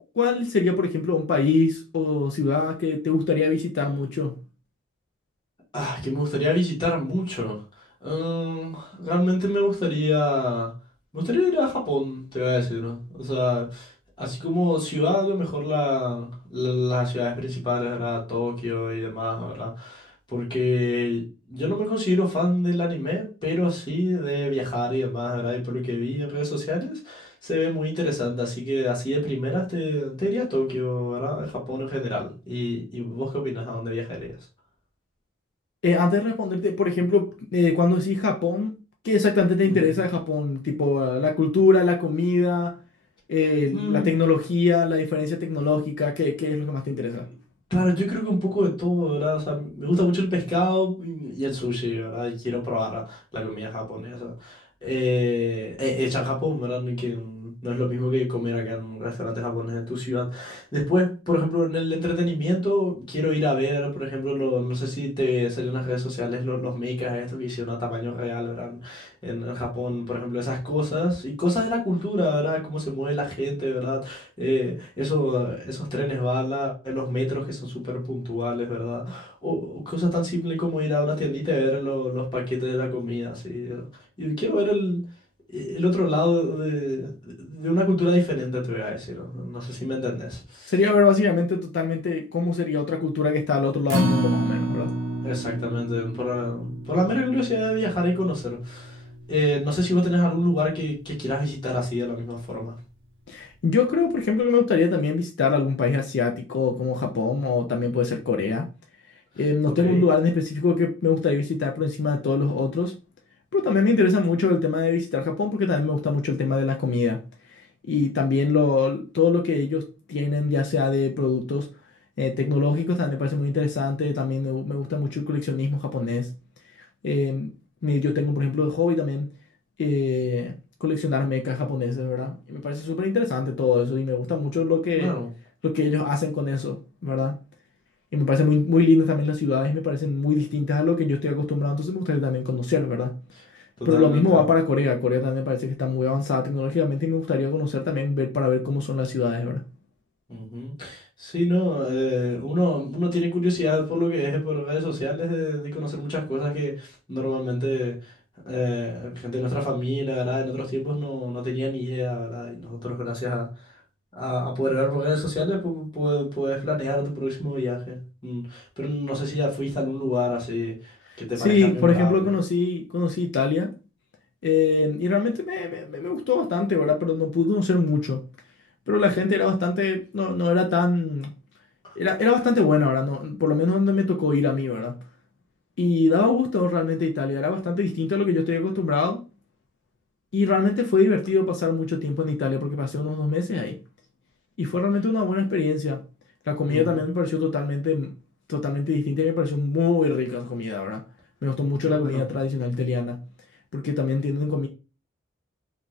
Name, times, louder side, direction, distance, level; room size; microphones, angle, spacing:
voice 1, 0.2-4.4 35.8-38.8 39.0-42.8 43.3-47.3 90.7-94.9 103.3-108.7 109.4-112.9 113.5-117.2 117.5-117.6 117.9-121.7 122.2-126.3 127.0-127.5 127.8-129.3 129.8-135.1 135.6-137.3 138.1-143.2 143.5-149.6 171.4-173.7 174.4-178.2 178.9-181.3 182.0-185.0 185.8-189.2 190.3-193.8 194.6-196.0 196.5-198.1 198.5-201.0 201.4-203.2 203.7-204.7, left 4 dB, 65° left, 0.3 m, -23 dB
voice 2, 5.7-10.7 11.1-13.9 14.2-21.2 21.5-34.3 39.6-39.9 43.7-44.1 47.7-83.9 84.2-85.0 85.5-90.7 95.2-99.0 99.3-102.7 109.8-110.0 134.9-135.3 143.8-144.4 150.3-158.1 158.5-163.5 164.2-172.3 196.7-197.1 201.9-202.2, left 1 dB, 25° left, 1.0 m, -26 dB
Acoustic guitar, 93.9-100.2 100.6-100.7 101.1-101.2, right 1 dB, 85° right, 0.6 m, -30 dB
2.5 x 2.3 x 3.0 m
head